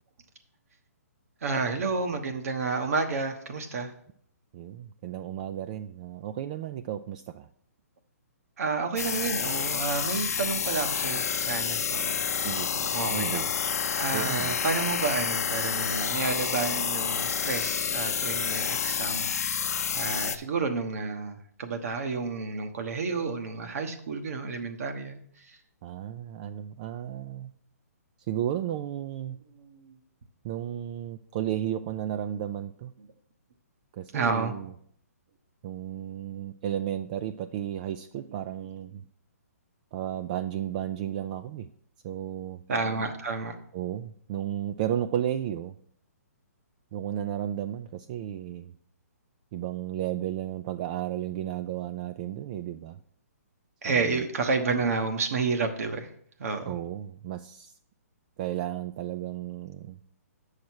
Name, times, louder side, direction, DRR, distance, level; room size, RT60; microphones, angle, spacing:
voice 1, 1.4-3.9 8.6-12.2 12.9-19.3 19.9-25.6 29.5-30.0 33.0-33.1 34.1-34.5 42.7-43.6 53.8-56.1 56.4-56.8, right 4 dB, 60° right, 5 dB, 1.1 m, -30 dB
voice 2, 4.5-7.5 12.4-13.5 14.1-14.5 25.8-27.5 28.3-29.4 30.4-32.9 33.9-34.7 35.6-39.0 39.9-41.7 42.0-42.6 43.7-45.8 46.9-48.7 49.5-53.0 53.8-54.2 56.6-57.7 58.4-60.0, right 11 dB, 30° right, 10 dB, 0.3 m, -33 dB
sound 1, 9.0-20.4, left 7 dB, 70° left, 0.7 m, -29 dB
8.3 x 6.4 x 4.5 m, 0.64 s
hypercardioid pair, 150°, 9 cm